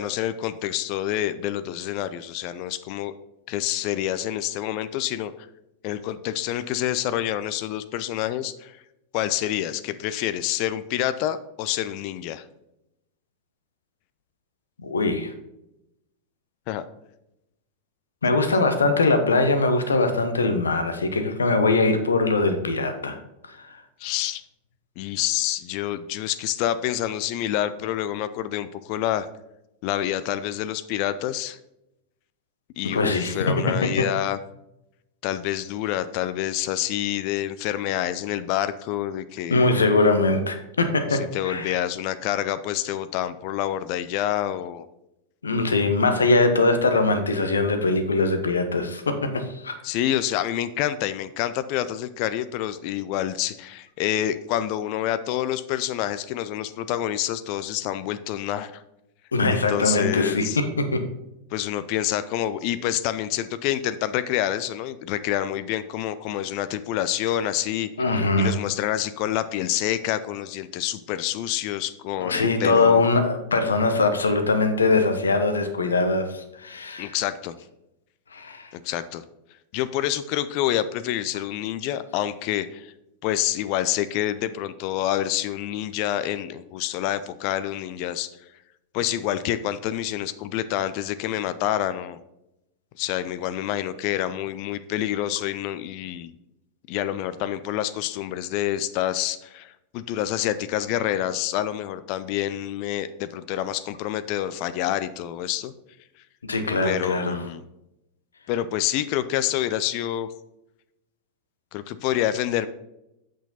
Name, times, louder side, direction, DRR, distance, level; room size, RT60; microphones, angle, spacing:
voice 1, 0.0-3.1 3.5-5.3 5.8-8.8 9.1-12.4 16.7-16.8 24.0-24.4 25.0-29.3 29.8-31.6 32.8-34.4 35.2-39.6 41.1-44.9 49.8-58.8 59.7-60.6 61.5-73.0 77.0-77.6 78.7-79.2 79.7-82.9 83.2-88.3 88.9-92.2 93.0-96.3 96.9-105.7 106.8-107.6 108.5-110.3 111.7-112.7, left 12 dB, 45° left, 13 dB, 0.5 m, -27 dB
voice 2, 14.8-15.3 18.2-23.1 23.5-23.8 32.9-33.4 39.5-41.2 41.4-41.8 45.4-49.0 49.3-49.7 59.3-60.4 60.9-61.0 68.0-68.5 72.2-77.1 78.3-78.7 106.5-107.4, left 3 dB, 75° left, 7 dB, 1.1 m, -22 dB
8.0 x 6.3 x 4.1 m, 0.87 s
figure-of-eight pair, 90°, 0 cm